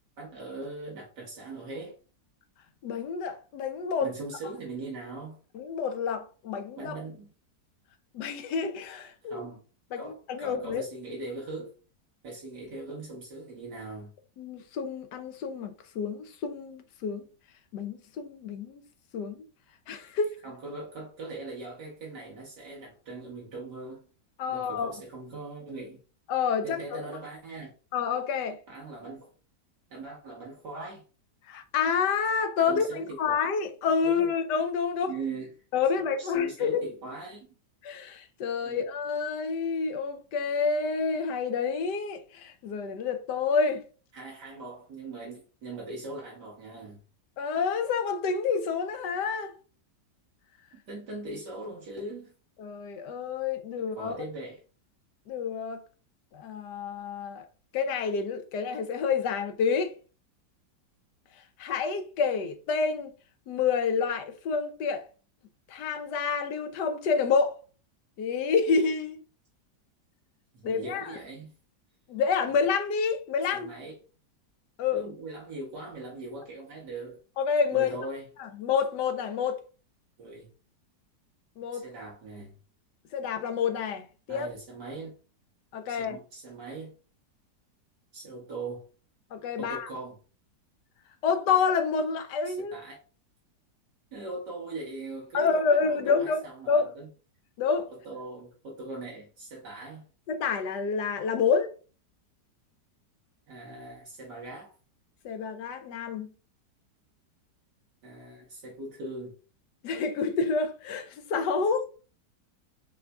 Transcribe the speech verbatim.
Bánh ở đặc đặc sản nào hết? Bánh đậm, bánh Mình bột, sống xứ thì mình như nào? bánh bột lọc, bánh Bánh đậm, bánh bánh Không, bánh cậu bánh cậu ốp cậu phải đấy. suy nghĩ theo cái hướng, phải suy nghĩ theo hướng sung sướng thì như nào? Sung ăn sung mặc sướng, sung sướng, bánh sung bánh sướng. Không, có có có, có thể là do cái cái này nó sẽ đặc trưng ở miền Trung hơn, nên cậu cậu ờ sẽ không có nghĩ. ờ Thế chắc thế tôi nói đáp án nha. ờ ok. Đáp án là bánh, đáp án là bánh khoái. À, tớ Sung biết bánh sướng thì khoái. khoái. Ừ, đúng đúng đúng, Ừ, tớ biết bánh khoái. sung sướng thì khoái. Trời ơi, ok, hay đấy. Giờ đến lượt tôi. Hai hai một, nhưng mà nhưng mà tỷ số là hai một nha. Ờ, sao còn tính tỷ số nữa hả? Tính tính tỷ số luôn chứ. Trời ơi, được, Hỏi tiếp về. được. À, cái này đến cái này sẽ hơi dài một tí. Hãy kể tên mười loại phương tiện tham gia lưu thông trên đường bộ. Ý. Đếm Dữ nhá. vậy. Dễ à? Mười lăm đi, mười Xe lăm. máy. Ừ. mười lăm nhiều quá, mười lăm nhiều quá kiểu không hết được. Ok, mười mười. thôi. Một, một này, một. mười. Một. Xe đạp nè. Xe đạp là một này. Tiếp. Hai là xe máy. Ok. Xe, xe máy. Xe ô tô. Ok, Ô ba. tô con. Ô tô là một loại thôi Xe chứ. tải. Cái ô tô vậy Ừ, cứ ừ, ừ, ô tô đúng hết đúng xong đúng rồi. đúng. Ô tô, ô tô con này. Xe tải. Xe tải là là là bốn. À, xe ba gác. Xe ba gác năm. À, xe cứu thương. Xe cứu thương sáu.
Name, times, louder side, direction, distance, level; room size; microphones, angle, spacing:
voice 1, 0.2-2.0 4.0-5.4 6.8-7.3 9.2-9.6 10.0-11.7 12.2-14.1 20.4-24.1 24.5-26.0 26.6-27.7 28.7-29.3 29.9-31.0 32.7-33.2 34.0-34.3 35.1-35.5 36.2-37.6 38.6-38.8 44.1-47.0 50.9-52.3 53.8-54.6 70.5-71.5 73.5-74.0 74.9-77.2 77.7-78.3 80.2-80.5 81.7-82.5 84.3-85.1 85.9-86.9 88.1-88.9 89.6-90.2 92.5-93.0 94.1-97.1 97.9-100.0 103.5-104.7 108.0-109.3, right 2 dB, 70° right, 1.8 m, -40 dB
voice 2, 2.8-4.1 5.5-7.0 8.1-9.4 9.9-10.8 14.4-17.2 17.7-18.8 19.1-19.4 19.9-20.4 24.4-24.9 26.3-27.0 27.9-28.6 31.5-35.1 35.7-36.8 37.8-43.8 47.4-49.5 52.6-54.1 55.3-55.8 56.3-57.5 57.7-59.9 61.6-63.1 63.5-65.0 65.7-67.6 68.2-69.2 70.6-71.1 72.1-73.7 74.8-75.0 77.4-77.9 78.4-79.6 81.6-81.8 83.1-84.5 85.7-86.2 89.3-89.9 91.2-92.8 95.3-96.9 97.6-97.9 100.3-101.7 105.2-106.3 109.8-111.8, left 5 dB, 75° left, 1.3 m, -28 dB
5.7 x 3.9 x 2.3 m
omnidirectional pair, 1.9 m